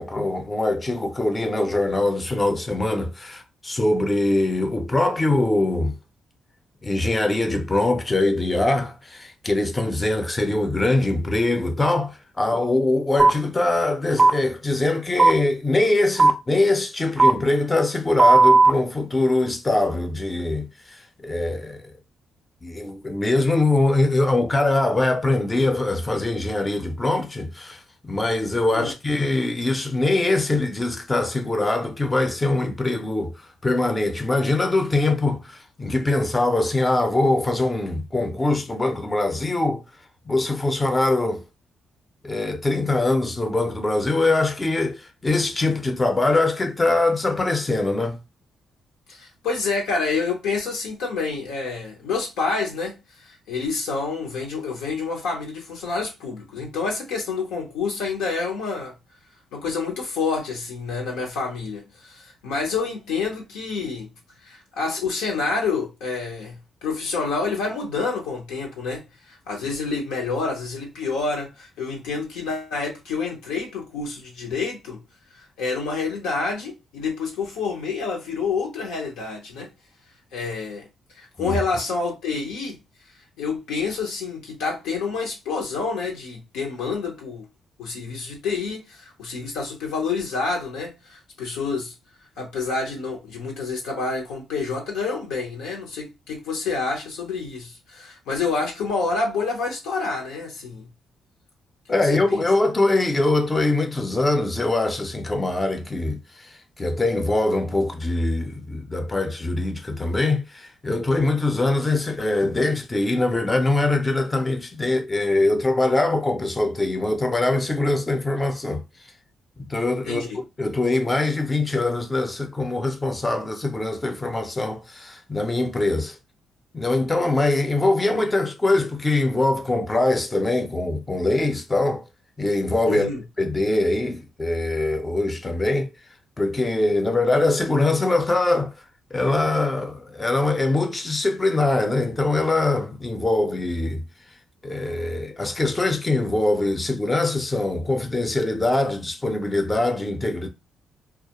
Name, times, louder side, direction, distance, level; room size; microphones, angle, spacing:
voice 1, 0.0-5.9 6.8-21.9 22.6-33.3 33.6-39.8 40.3-41.4 42.2-48.2 81.4-81.6 101.9-118.8 119.6-126.2 126.7-132.0 132.4-133.1 133.4-135.9 136.4-138.7 139.1-144.0 144.6-150.5, left 2 dB, 25° left, 0.6 m, -23 dB
The Pips, 13.2-13.3 14.2-14.3 15.2-15.3 16.2-16.3 17.2-17.3 18.2-18.7, right 3 dB, 35° right, 0.4 m, -13 dB
voice 2, 49.1-53.0 53.5-58.9 59.5-64.1 64.4-75.0 75.6-79.7 80.3-80.9 81.2-82.8 83.4-87.5 87.8-91.9 92.4-100.9 102.1-102.5 120.0-120.4 132.8-133.2, left 4 dB, 85° left, 0.8 m, -28 dB
2.3 x 2.1 x 2.9 m
supercardioid pair, 55°, 0 cm